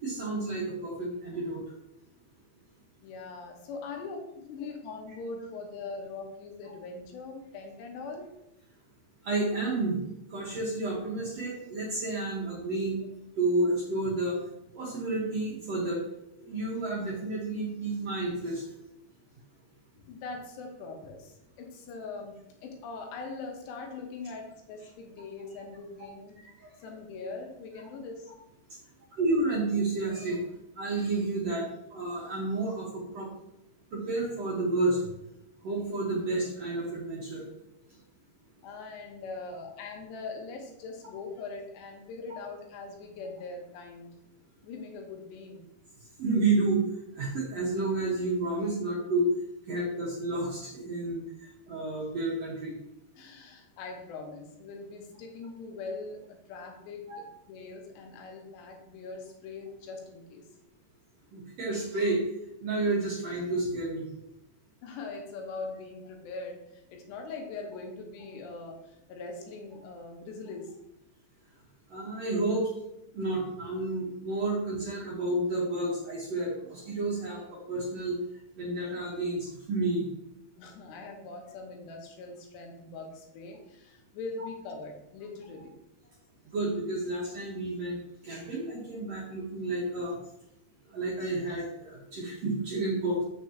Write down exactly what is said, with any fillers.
This sounds like a perfect antidote. Yeah, so are you officially on board for the Rockies adventure, tent and all? I am cautiously optimistic. Let's say I'm agree to explore the possibility further. You have definitely piqued my interest. That's a progress. It's um, it. Uh, I'll uh, start looking at specific dates and booking some gear. We can do this. You're enthusiastic. I'll give you that. Uh, I'm more of a prop- prepare for the worst, hope for the best kind of adventure. And uh, and the let's just go for it and figure it out as we get there. Kind. We make a good team. We do, as long as you promise not to get us lost in uh, bear country. I promise. We'll be sticking to well uh, trafficked trails, and I'll pack beer spray just in case. Bear spray. Now you're just trying to scare me. It's about being prepared. It's not like we are going to be uh, wrestling uh, grizzlies. I hope not. I'm more concerned about the bugs. I swear, mosquitoes have a personal vendetta against me. I have got some industrial strength bug spray. We'll be covered, literally. Good, because last time we went camping, I came back looking like a like I had uh, chicken chicken pox.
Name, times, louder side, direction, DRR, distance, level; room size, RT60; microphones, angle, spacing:
voice 1, 0.0-1.6 9.2-10.0 10.3-13.0 13.4-14.4 14.7-16.0 16.4-18.6 26.4-26.7 29.2-30.4 30.7-31.6 31.9-33.3 33.9-35.1 35.6-37.4 46.2-46.8 47.1-49.3 49.7-52.8 57.1-57.2 61.3-62.2 62.6-64.1 71.9-72.7 73.1-78.2 78.6-80.1 86.5-90.2 90.9-93.2, right 2 dB, 70° right, -5 dB, 1.6 m, -30 dB
voice 2, 3.0-8.3 20.1-26.4 26.8-28.3 38.6-44.1 44.6-45.6 53.1-60.5 64.8-70.7 80.6-85.7, left 3 dB, 85° left, 2 dB, 3.3 m, -42 dB
8.1 x 6.8 x 2.8 m, 0.86 s
omnidirectional pair, 4.9 m